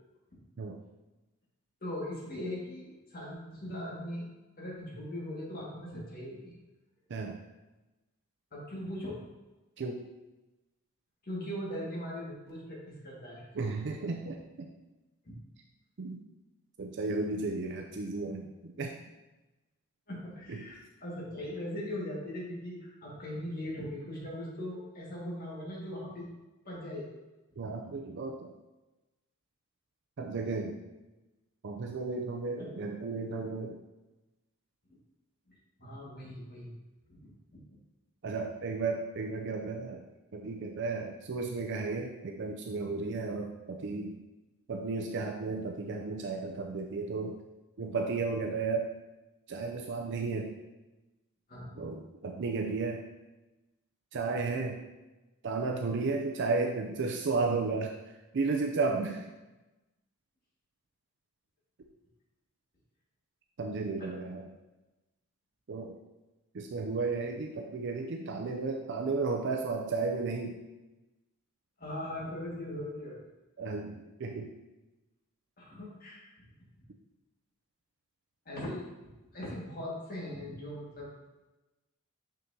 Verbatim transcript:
हाँ। तो इस पे है कि शादीशुदा आदमी अगर झूठ भी बोले तो आंखों में सच्चाई होती है। हाँ। अब क्यों पूछो? क्यों? क्योंकि वो डर के मारे रोज प्रैक्टिस करता है। सच्चाई होनी चाहिए हर चीज में। और सच्चाई वैसे भी हो जाती है ना, क्योंकि अब कहीं भी लेट हो गए, कुछ ना कुछ तो ऐसा बोलना होगा ना जो वहां पे पच जाए। यहाँ पे तो हर जगह, ऑफिस में लेट हो गए, घर पे लेट हो गए। हाँ, वही वही। अच्छा, एक बार एक बार क्या होता है, पति कहता है, सुबह सुबह का है ये, एकदम सुबह हो रही है और पति पत्नी उसके हाथ में पति के हाथ में चाय का कप देती है, तो जो पति है वो कहता है, यार चाय में स्वाद नहीं है। हाँ। तो पत्नी कहती है, चाय है, ताना थोड़ी है जो चाय जो स्वाद होगा, पी लो चुपचाप। समझे नहीं लग रहा है। तो इसमें हुआ यह है कि पत्नी कह रही कि ताने में ताने में होता है स्वाद, चाय में नहीं। हाँ हाँ, समझ गया समझ गया। ऐसे ऐसे बहुत से हैं जो मतलब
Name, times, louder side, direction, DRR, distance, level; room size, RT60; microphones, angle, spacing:
voice 1, 1.8-4.3 4.6-6.6 8.5-9.2 11.2-12.8 13.0-13.4 15.3-15.4 20.1-26.3 26.7-27.1 32.6-32.7 35.8-36.7 37.1-37.3 51.5-51.9 64.0-64.1 71.8-73.2 75.6-76.3 78.5-78.8 79.3-81.1, left 1 dB, 40° left, -5 dB, 1.8 m, -39 dB
voice 2, 13.5-14.7 16.0-16.2 16.8-19.0 20.5-20.6 27.6-28.5 30.2-30.8 31.6-33.8 38.2-40.0 40.3-44.1 44.7-47.4 47.8-48.9 49.5-50.5 51.8-53.0 54.1-54.8 55.4-59.3 63.6-64.5 65.7-66.0 66.5-70.6 73.6-74.5, right 3 dB, 55° right, 2 dB, 0.5 m, -33 dB
6.4 x 5.9 x 2.8 m, 1.1 s
head